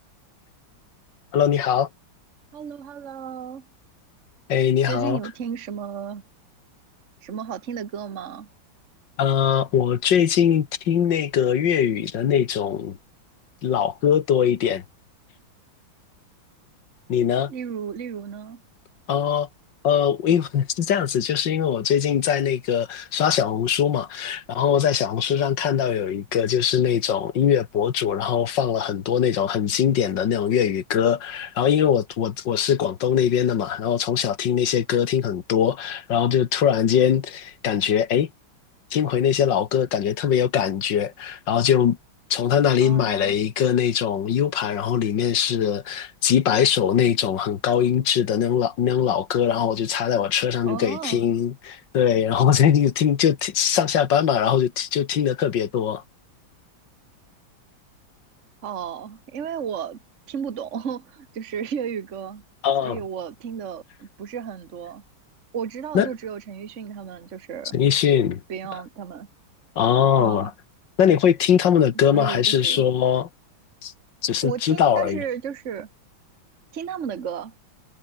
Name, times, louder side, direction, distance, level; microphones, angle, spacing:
voice 1, 1.3-1.9 4.5-5.2 9.2-13.0 13.6-14.8 17.1-17.5 19.1-19.5 19.8-38.3 38.9-42.0 42.3-56.0 62.6-63.0 65.9-66.1 67.7-68.4 69.8-70.5 71.0-73.3 73.8-73.9 74.2-75.2, left 8 dB, 65° left, 2.0 m, -21 dB
voice 2, 2.5-3.7 4.9-6.2 7.2-8.5 17.5-18.6 42.8-43.3 50.6-51.2 58.6-60.0 60.3-62.4 62.8-65.0 65.5-67.8 68.5-69.3 70.1-70.5 72.1-72.9 74.4-75.9 76.7-77.5, right 7 dB, 40° right, 1.6 m, -33 dB
omnidirectional pair, 2.2 m